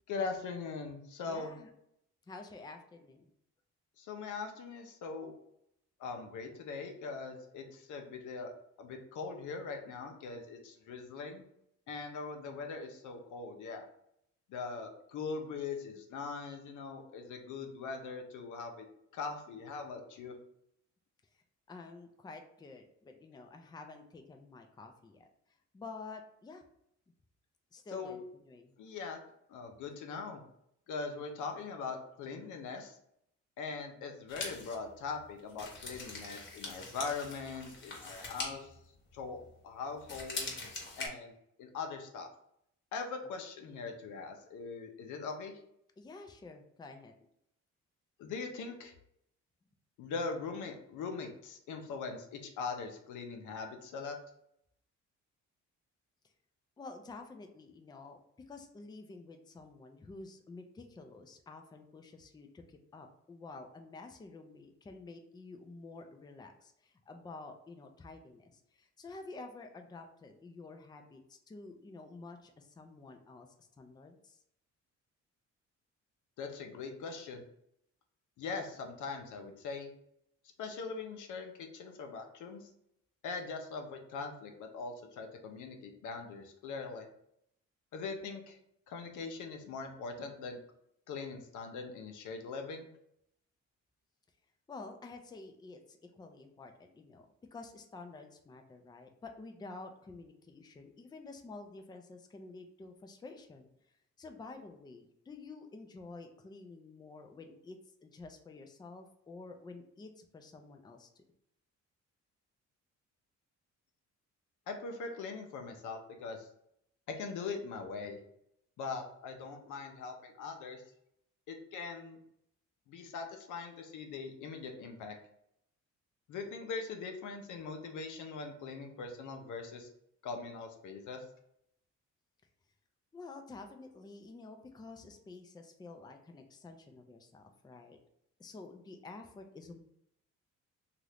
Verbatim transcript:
Good afternoon. So, Yeah. How's your afternoon? so my afternoon is so um great today because it's a bit uh, a bit cold here right now because it's drizzling and the the weather is so cold. Yeah, the cool breeze is nice. You know, it's a good weather to have it coffee. How about you? I'm quite good, but you know, I haven't taken my coffee yet. But yeah, still So, good anyway. yeah, uh, good to know because we're talking about cleanliness and it's very broad topic about cleanliness in our environment, in our house, cho- household, and in other stuff. I have a question here to ask. Uh, Is it okay? Yeah, sure. Go ahead. Do you think the roommate roommates influence each other's cleaning habits a lot? Well, definitely, you know, because living with someone who's meticulous often pushes you to keep up, while a messy roommate can make you more relaxed about, you know, tidiness. So, have you ever adopted your habits to, you know, match someone else's standards? That's a great question. Yes, sometimes I would say, especially when sharing kitchens or bathrooms. I just avoid conflict but also try to communicate boundaries clearly. Do you think communication is more important than cleaning standard in shared living? Well, I'd say it's equally important, you know, because standards matter, right? But without communication, even the small differences can lead to frustration. So, by the way, do you enjoy cleaning more when it's just for yourself or when it's for someone else too? I prefer cleaning for myself because I can do it my way, but I don't mind helping others. It can be satisfying to see the immediate impact. Do you think there's a difference in motivation when cleaning personal versus communal spaces? Well, definitely, you know, because spaces feel like an extension of yourself, right? So the effort is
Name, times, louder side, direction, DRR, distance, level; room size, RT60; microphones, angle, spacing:
voice 1, 0.1-1.6 4.0-5.3 6.0-8.5 8.8-11.5 11.9-13.9 14.5-18.8 19.1-20.4 27.9-28.2 28.8-29.2 29.5-30.4 30.9-33.0 33.6-38.7 39.1-39.4 39.6-40.5 41.0-41.3 41.6-42.3 42.9-45.6 48.2-48.9 50.0-54.2 76.4-77.4 78.4-79.9 80.6-82.7 83.2-87.1 87.9-88.6 88.9-90.6 91.1-92.9 114.7-116.5 117.1-118.2 118.8-120.8 121.5-122.2 122.9-125.2 126.3-129.9 130.2-131.2, left 4 dB, 80° left, 4 dB, 0.7 m, -41 dB
voice 2, 1.2-1.7 2.3-3.2 21.7-25.3 25.7-26.6 27.7-28.7 46.0-47.3 56.8-58.2 58.5-74.4 94.7-97.3 97.5-103.7 104.2-111.3 133.1-138.0 138.4-139.8, left 3 dB, 15° left, 4 dB, 0.4 m, -50 dB
sound 1, 34.3-39.6 39.9-41.1, left 3 dB, 40° left, 1.0 m, -43 dB
2.8 x 2.5 x 3.3 m, 0.74 s
cardioid pair, 90°, 30 cm